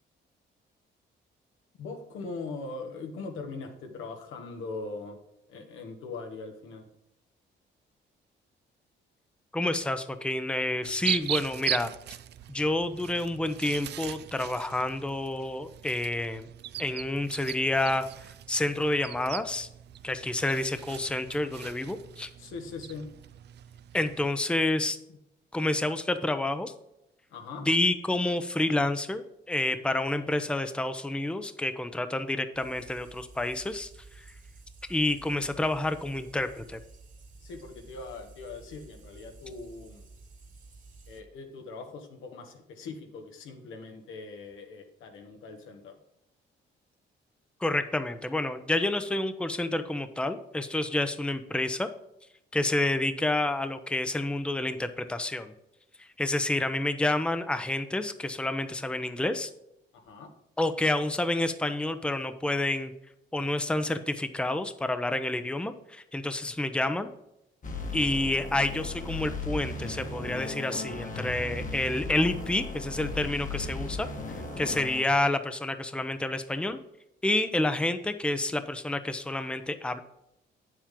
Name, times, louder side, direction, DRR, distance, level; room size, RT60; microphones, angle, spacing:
voice 1, 1.8-5.2 5.5-6.9 22.4-23.1 27.3-27.7 37.4-40.1 41.1-45.9 59.9-60.3, left 3 dB, 85° left, 3 dB, 1.6 m, -41 dB
voice 2, 9.5-11.9 12.5-16.5 16.8-19.7 20.0-22.3 23.9-25.0 25.5-26.7 27.6-33.9 34.1-34.2 34.9-36.8 47.6-51.9 52.5-55.5 56.0-59.5 60.6-62.9 63.3-67.1 67.9-74.1 74.6-76.8 77.2-80.0, left 2 dB, 5° left, 9 dB, 0.7 m, -29 dB
sound 1, 10.8-24.3, right 12 dB, 60° right, 0.4 m, -39 dB
sound 2, 32.5-41.2, right 3 dB, 40° right, 1.7 m, -51 dB
sound 3, 67.6-75.1, left 3 dB, 40° left, 1.4 m, -36 dB
8.6 x 7.5 x 3.7 m, 0.84 s
cardioid pair, 90°, 20 cm